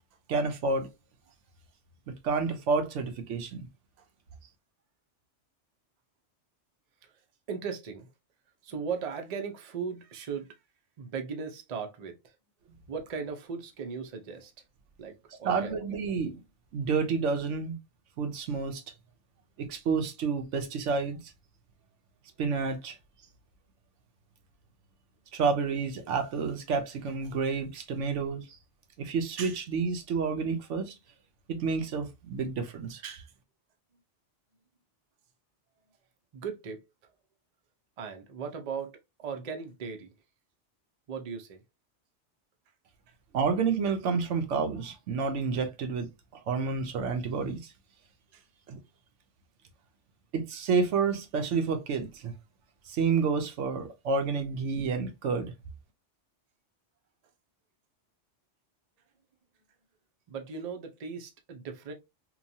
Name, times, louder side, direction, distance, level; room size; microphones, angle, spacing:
voice 1, 0.3-0.9 2.2-3.7 15.4-16.4 16.7-17.8 18.2-18.8 19.6-21.2 22.4-23.0 25.3-28.5 29.0-30.9 31.5-33.2 43.3-46.1 46.5-47.7 48.7-48.8 50.3-52.3 52.9-55.5, right 5 dB, 85° right, 1.0 m, -29 dB
voice 2, 7.5-8.1 8.6-10.6 11.0-12.3 12.9-14.5 15.0-15.7 36.3-36.8 38.0-40.1 41.1-41.6 48.3-48.4 60.3-61.9, right 6 dB, 45° right, 0.5 m, -37 dB
2.9 x 2.2 x 2.6 m
omnidirectional pair, 1.2 m